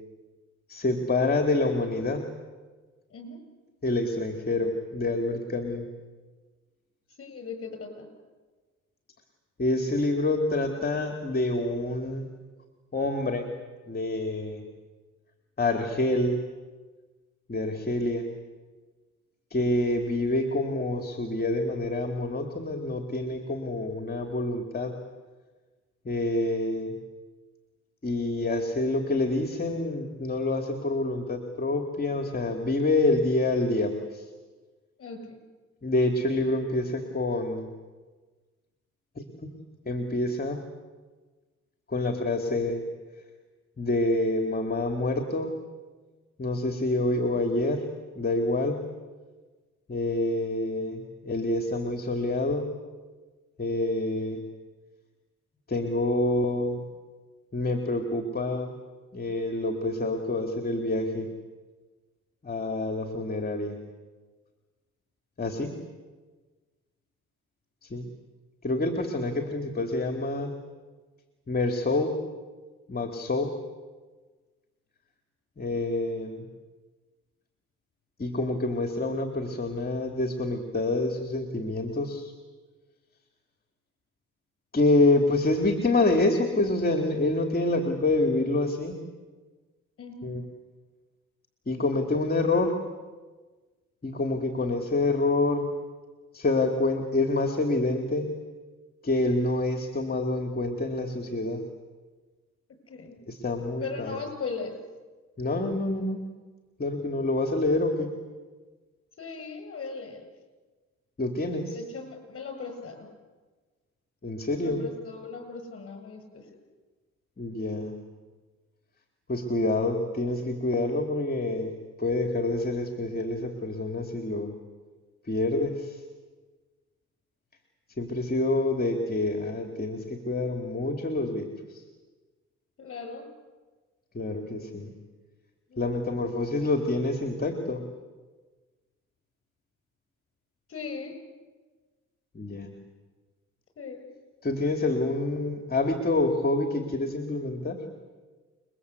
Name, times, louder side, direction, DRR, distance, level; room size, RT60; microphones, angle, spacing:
voice 1, 0.7-2.2 3.8-5.9 9.6-12.2 12.9-13.5 13.9-14.7 15.6-16.4 17.5-18.3 19.5-24.9 26.0-27.0 28.0-34.3 35.8-37.7 39.9-40.6 41.9-42.9 43.8-45.6 46.4-47.8 48.1-48.8 49.9-52.7 53.6-54.4 55.7-56.8 57.5-58.7 59.1-61.3 62.4-63.8 65.4-65.7 67.8-68.1 68.6-70.5 71.5-72.1 72.9-73.5 75.6-76.4 78.2-82.3 84.7-88.9 90.2-90.4 91.7-92.8 94.0-95.7 96.3-98.3 99.0-101.6 103.3-104.2 105.4-106.3 106.8-108.1 111.2-111.8 114.2-114.8 117.4-117.9 119.3-121.7 122.0-124.6 125.3-126.0 128.0-131.8 134.1-134.9 135.8-137.8 142.3-142.7 144.4-147.8, left 2 dB, 30° left, 4 dB, 2.7 m, -27 dB
voice 2, 7.2-8.1 35.0-35.4 90.0-90.3 102.9-103.2 103.8-104.7 109.2-110.3 111.7-113.1 114.5-116.4 132.8-133.2 135.7-136.5 140.7-141.1 143.8-144.0, left 4 dB, 45° left, 5 dB, 7.6 m, -38 dB
29.0 x 22.0 x 8.4 m, 1.3 s
cardioid pair, 90°, 30 cm